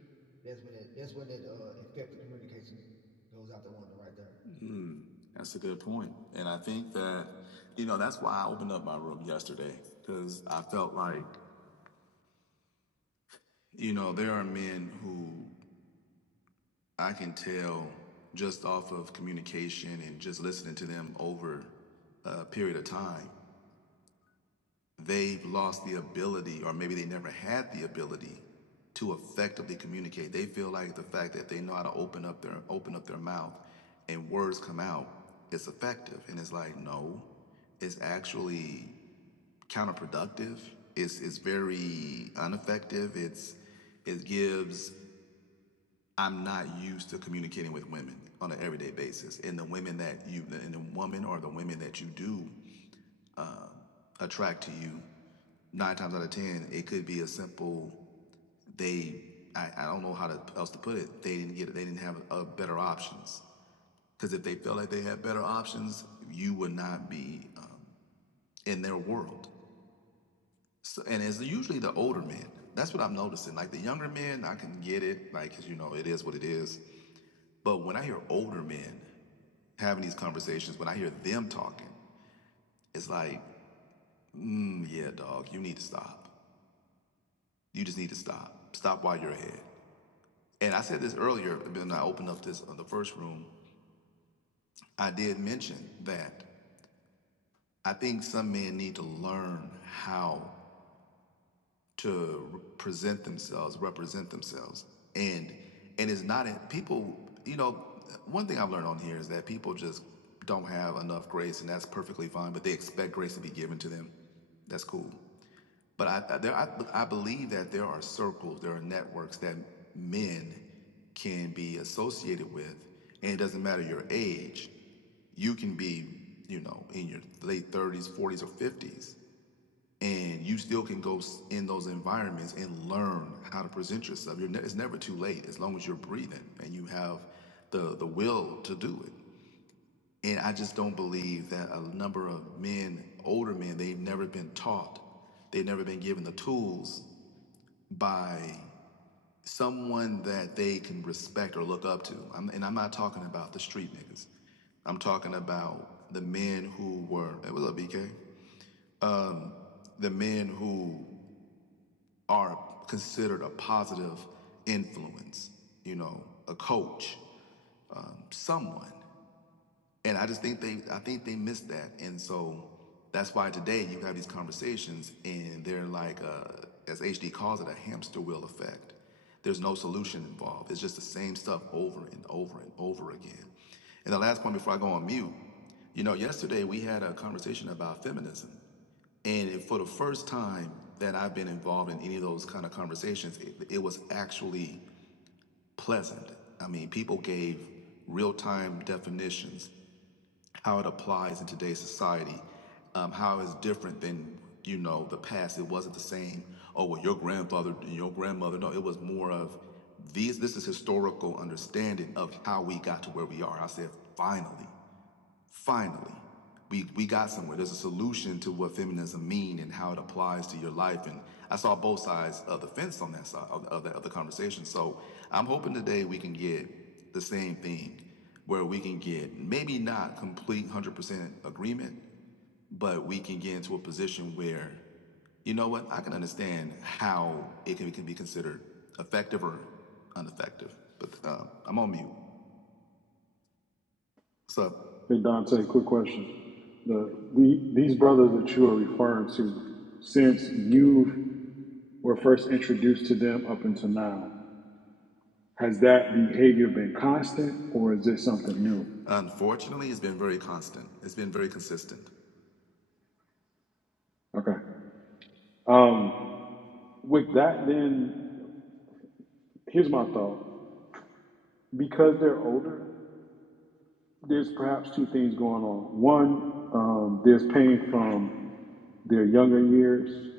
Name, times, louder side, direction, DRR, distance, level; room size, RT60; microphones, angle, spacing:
voice 1, 0.4-2.8 3.3-4.4, right 1 dB, 30° right, 0 dB, 4.0 m, -48 dB
voice 2, 4.4-5.1 5.3-9.8 10.1-11.3 13.3-13.4 13.7-15.5 17.0-18.0 18.3-21.7 22.2-23.3 25.0-28.4 28.9-33.8 34.1-35.1 35.5-37.2 37.8-38.9 39.7-44.9 46.2-52.8 53.4-53.7 54.2-55.0 55.7-57.9 58.7-59.2 59.5-63.4 64.2-67.9 68.7-69.4 70.8-76.8 77.6-79.1 79.8-81.9 82.9-83.4 84.3-86.2 87.7-89.6 90.6-93.5 95.0-96.3 97.8-100.5 102.0-104.8 105.1-105.5 106.0-107.2 107.5-107.8 108.1-110.0 110.5-114.1 114.7-115.2 116.0-119.7 119.9-120.6 121.2-122.8 123.2-124.7 125.4-126.2 126.5-129.1 130.0-139.1 140.2-144.9 145.5-147.0 147.9-148.7 149.5-154.2 154.8-158.2 158.4-158.5 159.0-159.6 160.0-161.1 162.3-162.6 162.9-164.3 164.7-165.5 165.8-167.2 167.9-169.0 170.0-172.6 173.1-178.8 179.4-185.3 185.9-188.6 189.2-194.8 195.8-197.7 198.1-199.7 200.6-204.4 204.6-209.5 210.0-214.7 215.5-216.2 216.7-226.7 227.1-228.0 228.5-232.0 232.7-234.8 235.5-238.6 239.0-239.7 240.1-240.7 241.0-242.1 244.5-244.8 258.6-262.0, left 4 dB, 85° left, 11 dB, 0.8 m, -34 dB
voice 3, 245.1-246.3 246.9-249.6 250.0-251.2 252.0-254.3 255.6-258.9 264.3-264.6 265.7-266.1 267.0-268.5 269.7-270.4 271.7-272.8 274.2-276.4 276.7-278.3 279.0-280.2, equal, 5° right, 3 dB, 0.7 m, -23 dB
27.5 x 24.0 x 6.4 m, 2.5 s
head